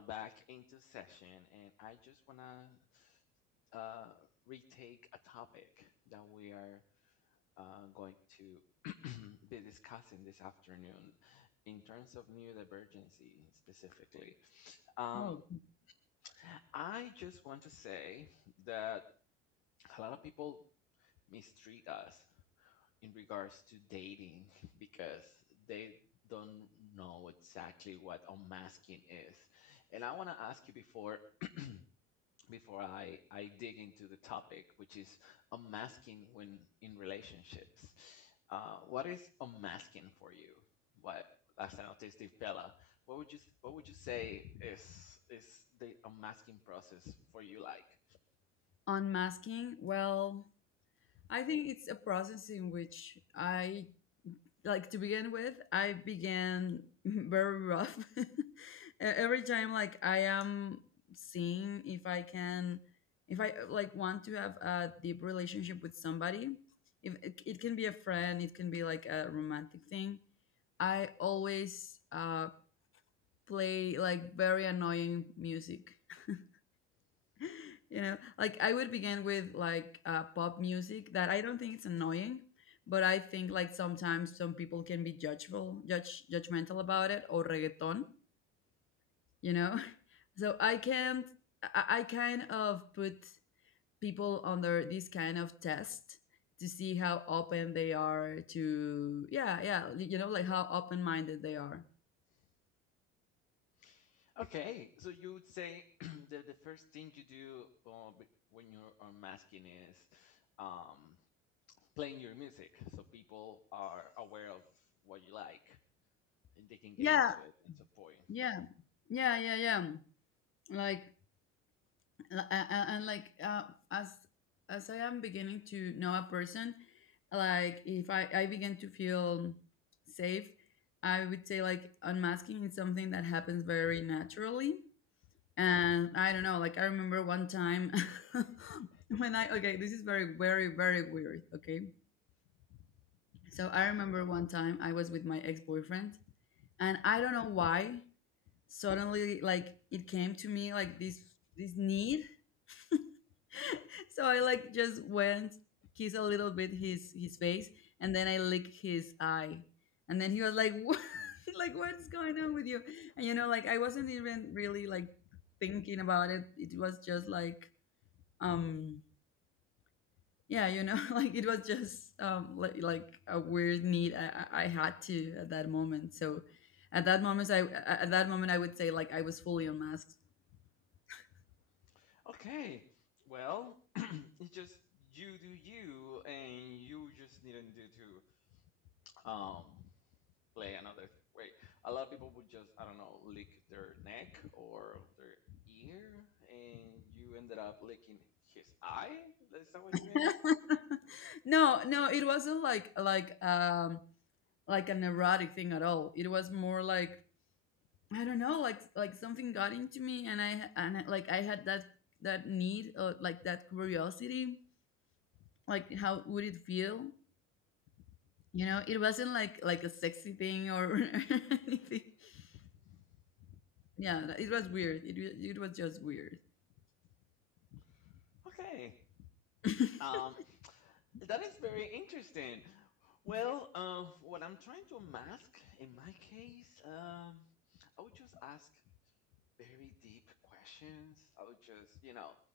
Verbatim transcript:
Back into session, and I just want to uh, retake a topic that we are uh, going to be discussing this afternoon in terms of neurodivergency specifically. Um, oh. I just want to say that a lot of people mistreat us in regards to dating because they don't know exactly what unmasking is. And I want to ask you before before I, I dig into the topic, which is unmasking when in relationships. Uh, what is unmasking for you? What, as an autistic fella, what would you what would you say is is the unmasking process for you like? Unmasking, well, I think it's a process in which I, like, to begin with, I began very rough. Every time, like, I am seeing if I can, if I like want to have a deep relationship with somebody, if it, it can be a friend, it can be like a romantic thing. I always uh, play like very annoying music. You know, like I would begin with like uh, pop music that I don't think it's annoying, but I think like sometimes some people can be judgeful judge judgmental about it, or reggaeton, you know. So I can't, i, I kind of put people under this kind of test to see how open they are to, yeah, yeah, you know, like how open-minded they are. Okay, so you would say that the first thing you do uh, b- when you're unmasking is um, playing your music, so people are aware of what you like and they can get Yeah, into it and support you. yeah, yeah, yeah, yeah. Like, and, and like uh, as as I am beginning to know a person, like if I I begin to feel safe, I would say like unmasking is something that happens very naturally. And I don't know, like I remember one time when I, okay, this is very very very weird. Okay, so I remember one time I was with my ex boyfriend, and I don't know why suddenly like it came to me like this this need. So I like just went, kiss a little bit his his face, and then I lick his eye, and then he was like, "What? Like what's going on with you?" And you know, like I wasn't even really like thinking about it. It was just like, um, yeah, you know, like it was just um like like a weird need I, I I had to at that moment. So at that moment, I at that moment I would say like I was fully unmasked. Okay, well, it's just you do you, and you just needn't do to um, play another way. A lot of people would just, I don't know, lick their neck or their ear, and you ended up licking his eye. Is that what you mean? No, no, it wasn't like like um like an erotic thing at all. It was more like, I don't know, like like something got into me, and I and I- like I had that that need, uh, like that curiosity, like how would it feel? You know, it wasn't like like a sexy thing or anything. Yeah, it was weird. It wa- it was just weird. Okay. Um, that is very interesting. Well, uh, what I'm trying to mask in my case, um, I would just ask very deep questions. I would just, you know,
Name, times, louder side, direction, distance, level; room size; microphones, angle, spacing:
voice 1, 0.0-3.2 3.7-5.0 5.2-7.1 7.6-15.3 16.2-19.0 19.8-20.6 21.0-22.3 22.6-25.9 26.3-31.8 32.5-34.6 34.9-40.6 41.0-41.3 41.6-47.8 48.1-48.2 103.8-111.2 112.0-115.8 116.6-117.5 117.9-118.2 142.7-142.8 143.5-143.6 181.9-188.2 188.5-188.6 189.0-189.9 190.6-191.1 191.3-200.3 222.6-223.0 223.5-223.6 227.7-228.9 229.2-229.3 230.0-238.7 239.6-242.4, left 12 dB, 65° left, 1.3 m, -48 dB
voice 2, 48.9-50.4 51.3-53.9 54.2-54.4 54.6-60.8 61.3-62.8 63.3-66.6 67.0-70.2 70.8-72.6 73.5-75.8 76.1-76.5 77.4-82.4 82.9-88.1 89.4-89.9 90.4-91.3 91.6-93.3 94.0-96.0 96.6-101.8 117.0-117.4 117.7-117.8 118.3-118.7 119.1-120.0 120.7-121.1 122.3-124.2 124.7-126.8 127.3-129.6 130.2-130.5 131.0-134.8 135.6-141.9 143.5-146.2 146.8-148.0 148.7-151.2 151.6-152.3 152.7-153.1 153.5-155.5 156.0-157.7 158.0-159.6 160.1-165.1 165.6-167.6 168.4-169.0 170.5-176.4 176.9-180.0 181.1-181.2 199.9-204.0 204.7-207.2 208.1-211.9 212.2-214.6 215.7-217.1 218.5-222.4 224.0-226.4 229.6-230.0, left 9 dB, 35° left, 1.0 m, -35 dB
21.0 x 16.0 x 4.0 m
hypercardioid pair, 65°, 38 cm